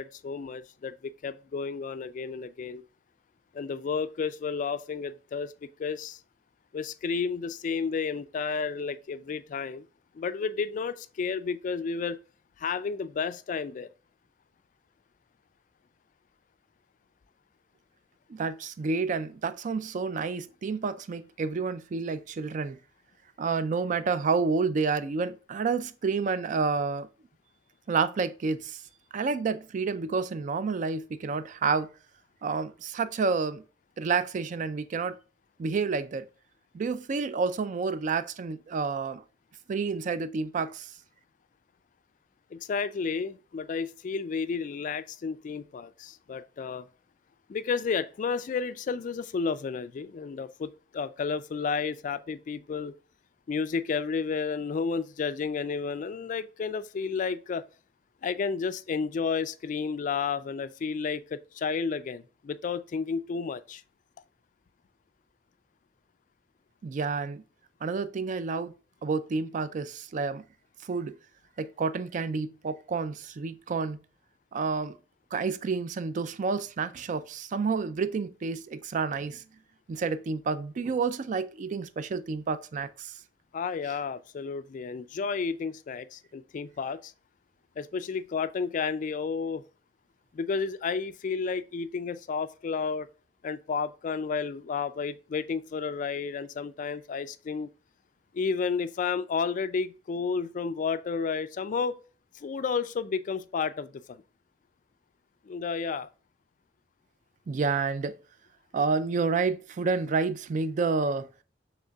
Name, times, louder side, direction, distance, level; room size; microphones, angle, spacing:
voice 1, 0.0-2.8 3.5-5.5 5.8-6.2 6.7-9.9 10.1-12.2 12.6-13.9 42.5-46.8 47.5-52.9 53.5-57.6 58.2-63.8 83.5-87.1 87.8-89.6 90.3-93.1 93.4-97.7 98.3-102.0 102.4-104.2 105.5-106.1, left 5 dB, 45° left, 0.3 m, -31 dB
voice 2, 18.3-22.8 23.4-27.1 27.9-28.8 29.1-31.9 32.4-33.6 34.0-35.2 35.6-36.3 36.7-39.2 39.7-40.9 66.8-67.4 67.8-68.7 69.0-70.4 70.8-71.2 71.6-74.0 74.5-75.0 75.3-79.4 79.9-83.1 107.5-108.2 108.7-111.3, right 4 dB, 45° right, 0.3 m, -29 dB
6.4 x 3.2 x 2.3 m
head